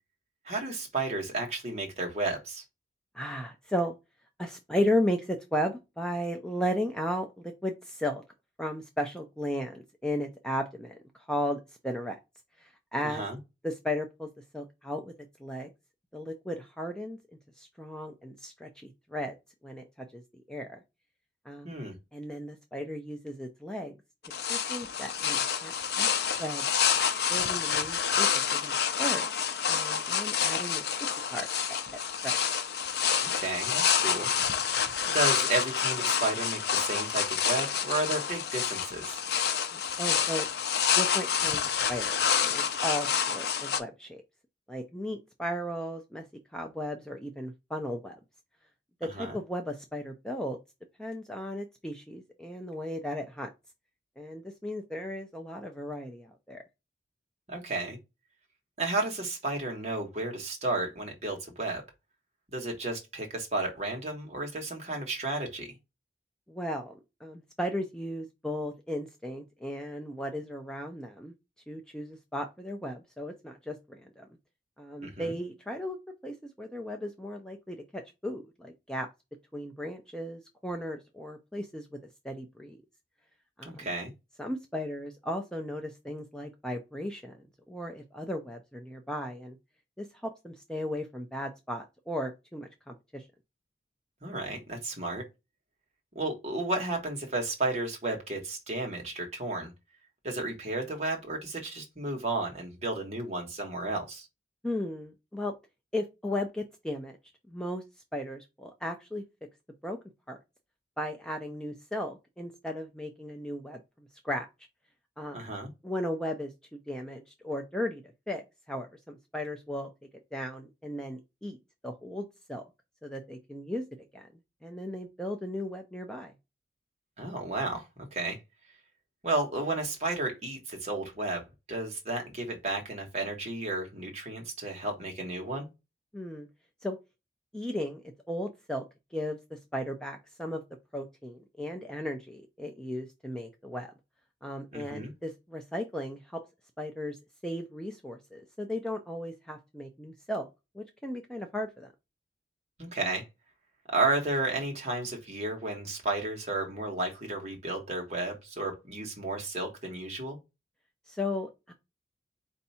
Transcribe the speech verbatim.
How do spiders actually make their webs? Ah, so a spider makes its web by letting out liquid silk from special glands in its abdomen called spinnerets. Uh As huh. the spider pulls the silk out with its legs, the liquid hardens into strong and stretchy threads when it touches the air. Um, Hmm. and then the spider uses its legs to quickly set and attach each thread, building the main shape of the web first, and then adding the sticky part that gets stretched. Okay, that's cool. Does every kind of spider make the same type of web, or are there big differences? Oh, so different kinds of spiders make all sorts of web shapes, like neat spirals, messy cobwebs, or even funnel webs. The Uh type huh. of web a spider builds depends on its species and the way that it hunts. And this means there is a lot of variety out there. Okay. Now, how does a spider know where to start when it builds a web? Does it just pick a spot at random, or is there some kind of strategy? Well, um, spiders use both instinct and what is around them to choose a spot for their web, so it's not just random. Um, Mm hmm. They try to look for places where their web is more likely to catch food, like gaps between branches, corners, or places with a steady breeze. Um, Okay. some spiders also notice things like vibrations or if other webs are nearby, and this helps them stay away from bad spots or too much competition. All right, that's smart. Well, what happens if a spider's web gets damaged or torn? Does it repair the web, or does it just move on and build a new one somewhere else? Hmm. Well, if a web gets damaged, most spiders will actually fix the broken parts by adding new silk instead of making a new web from scratch. Uh Um, huh. when a web is too damaged or dirty to fix, however, some spiders will take it down and then eat the old silk so that they can use it again. And then they build a new web nearby. Oh, wow. Okay. Well, when a spider eats its old web, does that give it back enough energy or nutrients to help make a new one? Hmm. So, eating its old silk gives the spider back some of the protein and energy it used to make the web. Um, Mm and hmm. this recycling helps spiders save resources so they don't always have to make new silk, which can be kind of hard for them. Okay. Are there any times of year when spiders are more likely to rebuild their webs or use more silk than usual? So,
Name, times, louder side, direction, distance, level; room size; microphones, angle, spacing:
voice 1, 0.4-2.6 13.0-13.4 21.6-21.9 33.3-34.3 35.1-39.2 49.1-49.4 57.5-58.0 58.8-61.8 62.5-65.7 75.0-75.3 83.6-84.1 94.2-95.2 96.1-99.7 100.2-104.3 115.3-115.7 127.2-128.4 129.2-131.4 131.7-135.7 144.7-145.1 152.8-153.2 153.9-160.4, right 2 dB, 35° right, 1.3 m, -32 dB
voice 2, 3.1-3.9 4.4-8.2 8.6-12.2 12.6-13.2 13.6-14.3 14.5-15.1 15.4-15.7 16.1-17.2 17.6-19.3 19.6-19.8 20.1-20.2 20.5-20.8 21.5-21.7 22.1-23.9 24.5-26.6 27.3-29.3 29.7-30.8 31.3-31.8 32.2-32.4 39.7-40.5 40.9-41.6 41.9-44.2 44.7-46.2 46.5-48.2 49.0-50.6 51.0-53.5 54.2-56.6 66.5-71.3 71.7-74.3 74.8-76.0 76.2-79.1 79.5-81.9 82.2-82.8 83.6-83.9 84.4-87.3 87.7-89.6 90.0-90.1 90.4-93.3 104.6-105.5 105.9-107.2 107.5-107.8 108.1-109.2 109.8-110.0 110.3-110.4 111.0-114.5 115.2-115.5 115.8-118.4 118.7-119.9 120.3-121.6 121.8-122.6 123.0-123.8 124.1-124.3 124.6-126.3 136.1-136.5 136.8-137.0 137.5-138.8 139.1-140.6 140.9-143.9 144.4-146.4 146.8-147.2 147.4-150.5 150.7-151.9 161.1-161.7, left 1 dB, 5° left, 0.5 m, -35 dB
sound 1, 24.2-43.8, left 7 dB, 60° left, 0.5 m, -28 dB
4.5 x 2.7 x 4.2 m
head